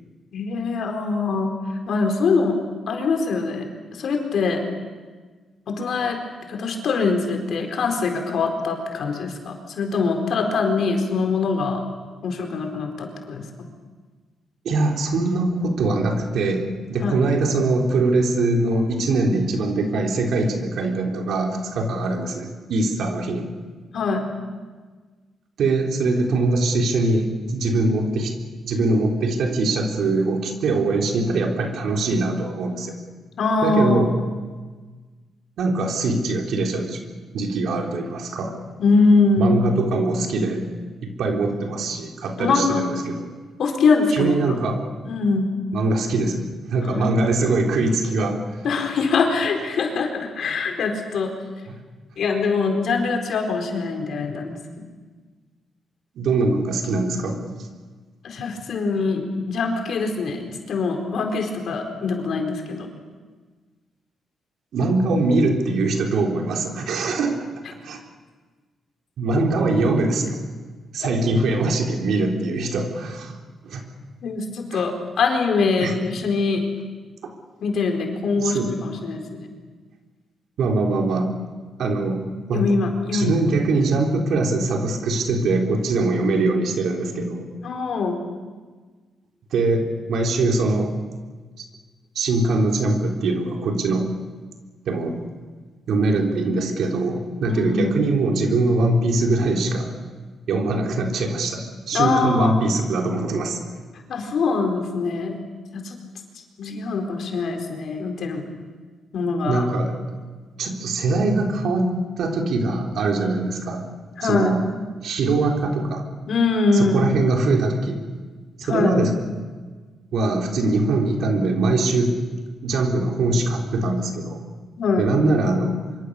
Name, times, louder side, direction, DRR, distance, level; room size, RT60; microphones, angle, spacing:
voice 1, 0.3-1.6 1.9-2.6 2.9-4.6 5.7-6.2 6.5-11.8 12.2-13.4 17.0-17.2 23.9-24.3 33.4-34.0 38.8-39.6 42.4-42.8 43.6-44.4 45.0-45.5 46.9-47.1 48.6-51.3 52.2-54.6 58.2-62.9 74.2-76.7 77.6-79.5 82.5-83.3 87.6-88.2 97.5-98.0 101.9-102.6 104.1-105.4 105.7-106.0 106.6-108.4 109.1-109.6 114.2-114.5 116.3-117.1 118.6-118.9 124.8-125.0, left 4 dB, 70° left, 3 dB, 4.4 m, -23 dB
voice 2, 14.6-23.5 25.6-28.3 28.6-32.9 33.6-34.1 35.6-37.0 37.3-38.5 39.4-40.7 41.0-43.3 44.1-44.8 45.7-48.4 51.7-51.8 56.2-57.7 64.7-67.4 67.8-68.0 69.2-70.4 70.9-73.3 73.6-73.8 74.7-74.8 75.8-76.0 77.2-77.3 78.4-78.7 80.6-81.4 81.8-82.2 82.5-82.7 83.1-87.5 89.5-90.9 91.6-91.7 92.2-94.1 94.9-95.2 95.9-99.9 100.5-103.6 109.5-109.9 110.6-113.8 114.2-114.6 115.0-116.0 116.7-118.0 118.6-119.1 120.1-122.1 122.6-124.4 125.0-125.8, right 2 dB, 75° right, 2 dB, 3.8 m, -22 dB
25.0 x 24.0 x 6.7 m, 1.4 s
cardioid pair, 105°, 0 cm